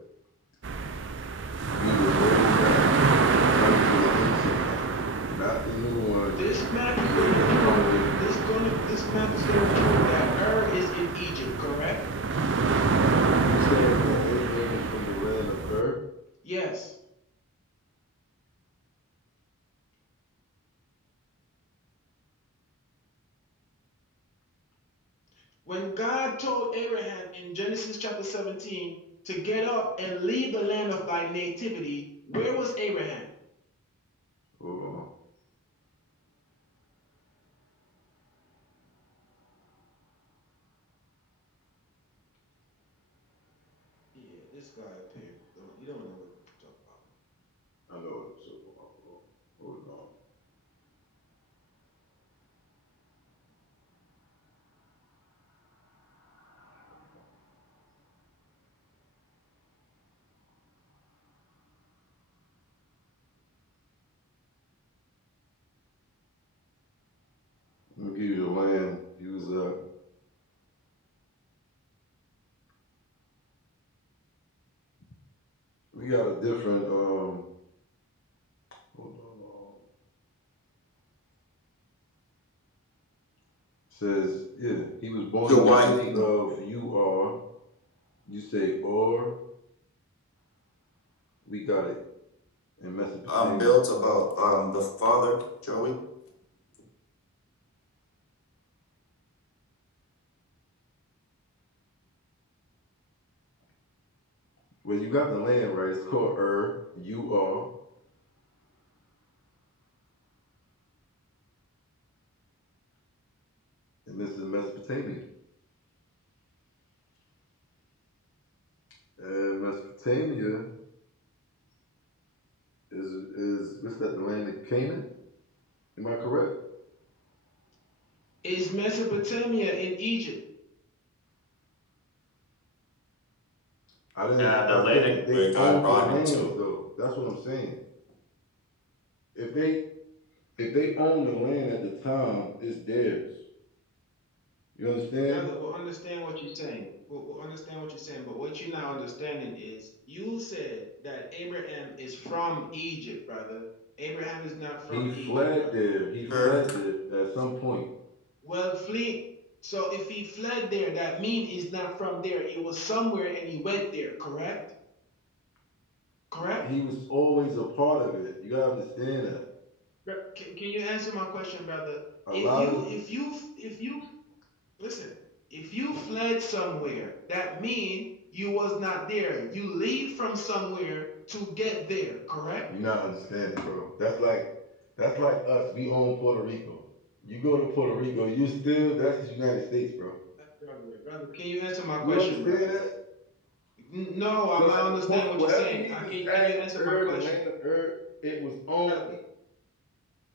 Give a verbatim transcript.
This map is going to this going to this map is going to prove that Ur is in Egypt, correct? From the land of Ur? Yes. When God told Abraham in Genesis chapter seventeen to get up and leave the land of thy nativity, where was Abraham? Oh. This guy up here, you don't know what to talk about. I know what to talk about. Hold on. I'm gonna give you the land. He was uh we got a different, um, hold on, says, yeah, he was born in the city of you are, you say, or, we got it in Mesopotamia. I'm built about um, the father, Joey. Well, you got the land, right? It's called Ur, you are. And this is Mesopotamia. And Mesopotamia is, is what's that, the land of Canaan? Am I correct? Is Mesopotamia in Egypt? I didn't, yeah, the land they God brought him to. Though. That's what I'm saying. If they if they own the land at the time, it's theirs. You understand? Yeah, we'll understand what you're saying. We'll, we'll understand what you're saying. But what you're not understanding is you said that Abraham is from Egypt, brother. Abraham is not from Egypt. He fled there. He fled there at some point. Well, flee. So if he fled there, that means he's not from there. He was somewhere and he went there, correct? Correct? He was always a part of it. You gotta understand that. Can, can you answer my question, brother? If you, if you, if you, listen, if you fled somewhere, that means you was not there. You leave from somewhere to get there, correct? You're not understanding, bro. That's like, that's like us. We own Puerto Rico. You go to Puerto Rico, you still, that's the United States, bro. Brother, can you answer my question? You understand that? No, so I'm not understanding what you're saying. Can you answer my question? It was owned.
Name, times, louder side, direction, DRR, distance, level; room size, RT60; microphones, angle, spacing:
sound 1, 0.6-15.8, right 4 dB, 55° right, 0.5 m, -26 dB
voice 1, 1.7-2.9 3.5-4.8 5.3-6.4 7.1-8.1 13.0-16.0 34.6-35.1 47.9-49.2 49.6-50.0 68.0-69.8 75.9-77.4 79.0-79.7 83.9-87.4 88.3-89.4 91.5-92.0 92.8-93.7 104.8-107.7 114.1-115.2 119.2-120.7 122.9-125.0 126.0-126.5 134.1-137.8 139.4-139.8 140.6-143.2 144.8-145.4 154.9-157.8 166.6-169.4 172.3-172.8 182.7-184.4 185.0-186.8 187.2-190.1 192.0-192.9 194.6-194.8 195.1-197.9 198.2-199.0, equal, 55° left, -1 dB, 0.9 m, -28 dB
voice 2, 6.4-12.0 16.4-16.9 25.7-28.9 29.2-33.2 44.1-46.3 46.6-46.7 128.4-130.4 145.3-153.6 154.0-155.7 156.3-156.5 158.4-159.1 159.6-164.5 166.3-166.6 170.1-172.0 172.3-174.1 174.8-175.1 175.5-178.0 178.3-182.6 190.6-192.7 193.9-197.3 198.8-199.1, left 1 dB, 30° left, -3 dB, 1.7 m, -31 dB
voice 3, 85.5-86.2 93.3-95.3 95.7-95.9 134.4-136.5 156.3-156.5, left 1 dB, 75° left, 1 dB, 1.5 m, -23 dB
6.8 x 4.9 x 4.4 m, 0.79 s
head